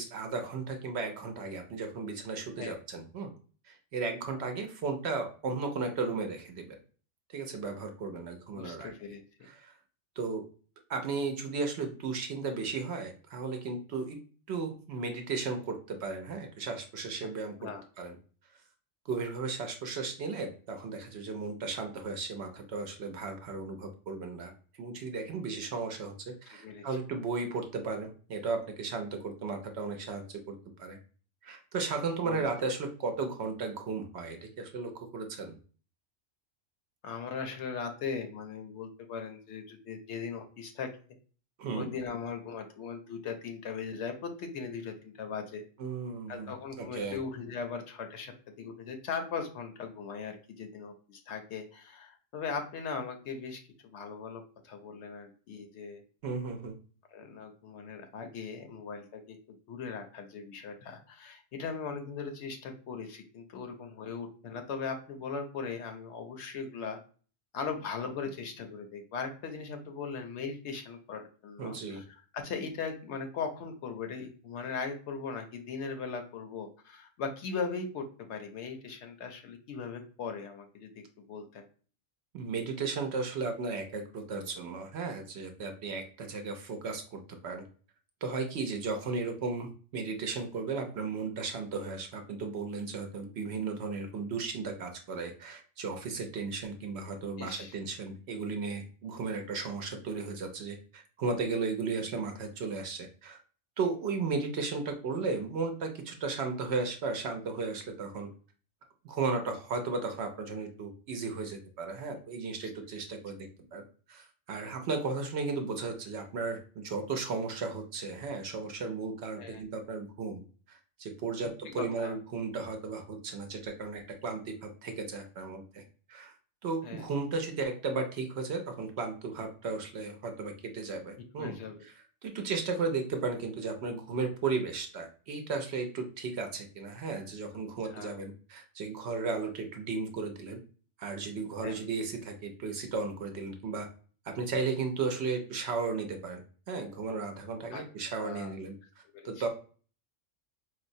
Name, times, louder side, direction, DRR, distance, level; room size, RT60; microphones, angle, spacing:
voice 1, 0.0-3.3 3.6-6.8 7.3-8.9 9.4-9.7 10.2-10.5 10.9-14.2 14.5-17.5 18.0-18.2 19.1-24.5 24.8-31.0 31.4-35.6 41.6-41.9 45.8-46.5 46.8-47.2 56.2-56.8 71.6-72.0 82.3-87.6 88.2-103.4 103.8-108.3 109.0-113.8 114.1-120.4 120.7-125.8 126.1-126.3 126.6-131.6 131.8-131.9 132.2-140.6 141.0-143.9 144.3-146.4 146.7-149.5, right 4 dB, 65° right, 5 dB, 0.8 m, -35 dB
voice 2, 8.5-9.2 17.6-17.8 26.5-26.8 32.2-32.5 37.0-40.9 41.7-45.6 46.3-56.0 57.1-59.4 59.7-67.0 67.5-81.0 81.3-81.6 97.4-97.7 112.0-112.1 112.6-112.7 119.4-119.6 121.6-122.1 126.8-127.1 131.4-131.8 137.9-138.2 141.6-141.8 147.7-147.8 148.2-148.5 149.1-149.4, left 5 dB, 70° left, 5 dB, 0.8 m, -39 dB
4.4 x 2.0 x 2.6 m, 0.39 s
omnidirectional pair, 1.3 m